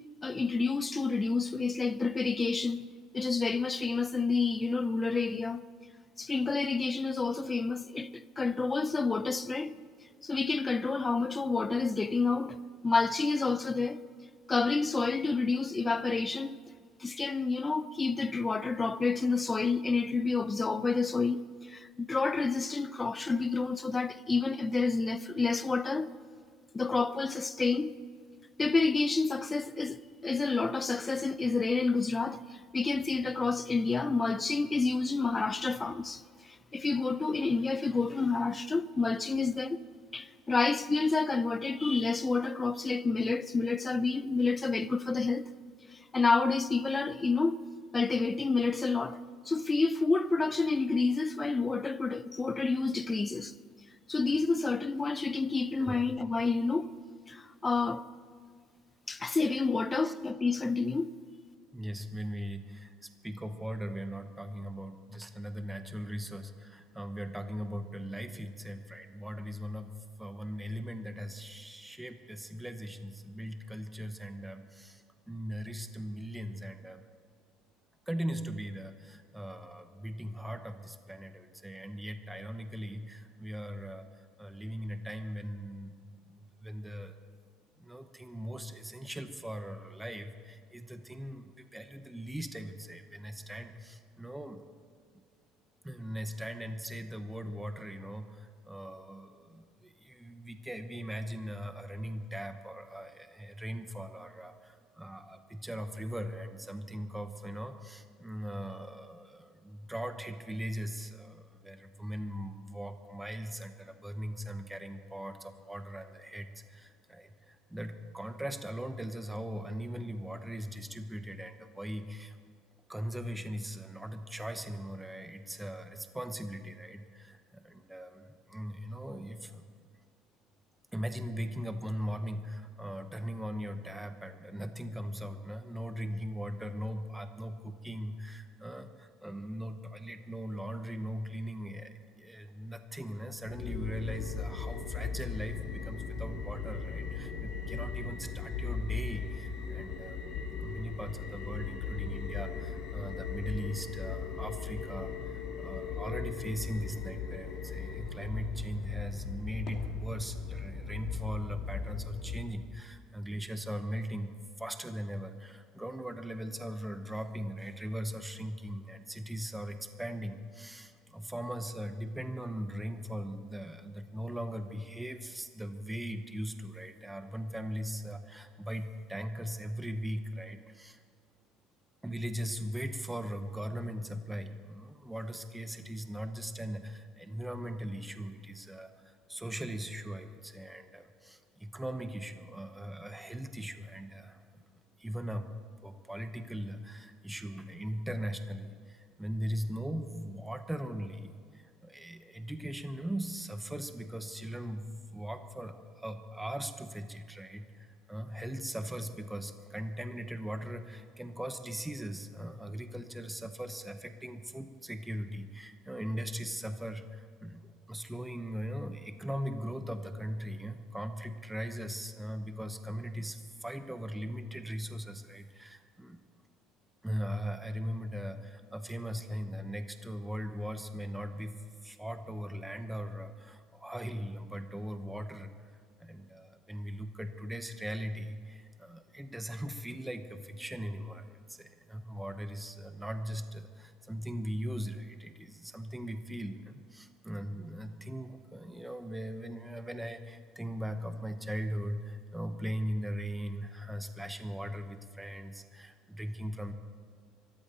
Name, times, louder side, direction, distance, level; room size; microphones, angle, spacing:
voice 1, 0.2-2.9 3.1-5.6 6.2-9.7 10.2-12.6 12.8-14.0 14.5-16.6 17.0-26.1 26.7-27.9 28.6-39.8 40.1-45.5 45.9-47.7 47.9-49.2 49.5-53.5 54.1-56.9 57.3-58.1 59.1-61.1, left 4 dB, 15° left, 0.5 m, -29 dB
voice 2, 61.7-69.9 70.2-77.0 78.1-87.1 87.8-94.6 95.8-122.4 122.9-129.6 130.9-181.0 182.0-194.6 195.0-226.2 227.0-235.5 236.0-256.7, equal, 5° right, 0.8 m, -39 dB
sound 1, 143.5-162.4, left 5 dB, 55° left, 2.5 m, -38 dB
23.5 x 13.5 x 4.3 m
cardioid pair, 155°, 0 cm